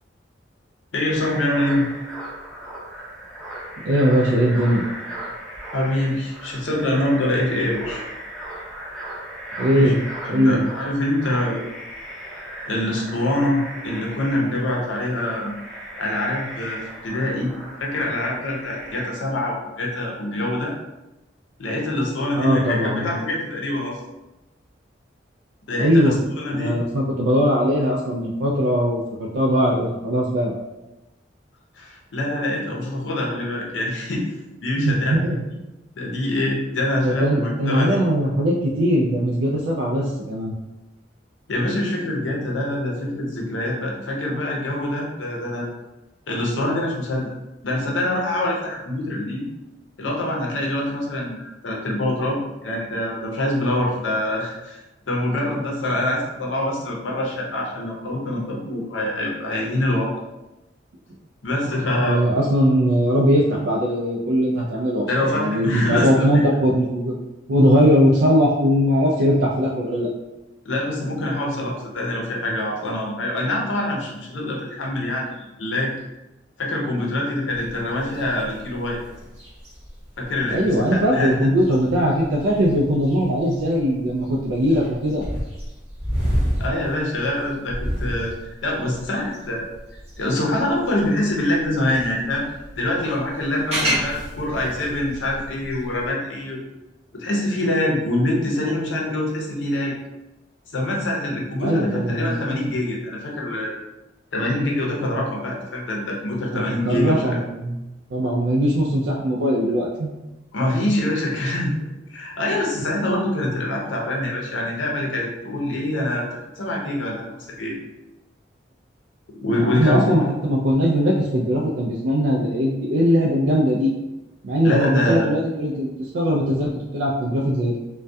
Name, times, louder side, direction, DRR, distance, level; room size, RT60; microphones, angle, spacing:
voice 1, 0.9-1.9 5.7-8.0 9.7-9.9 10.2-11.6 12.7-15.5 16.0-17.5 17.8-20.7 21.6-24.0 25.7-26.7 31.8-34.3 34.6-35.3 36.0-38.0 41.5-45.7 46.3-47.3 47.6-49.5 50.0-54.8 55.1-60.1 61.4-62.3 65.1-66.4 70.6-75.9 76.6-79.0 80.2-81.3 86.6-88.3 88.6-89.7 90.2-92.5 92.8-96.6 97.1-100.0 100.7-103.8 104.3-107.4 110.5-111.8 112.1-116.3 116.6-117.8 119.3-120.1 124.6-125.3, left 1 dB, 90° left, -1 dB, 0.6 m, -25 dB
sound 1, 1.1-19.1, right 1 dB, 5° left, 0.5 m, -36 dB
voice 2, 3.8-4.8 9.6-10.0 10.3-10.6 22.4-23.2 25.8-26.2 26.5-30.5 34.8-35.4 37.0-40.5 61.9-67.1 67.5-70.1 80.5-85.2 101.6-102.7 106.5-107.8 108.1-110.1 119.6-123.9 124.4-126.7 126.9-127.8, equal, 85° right, -2 dB, 0.3 m, -20 dB
sound 2, 77.5-91.2 91.6-96.1, equal, 35° right, 0.8 m, -30 dB
2.2 x 2.2 x 2.6 m, 0.98 s
head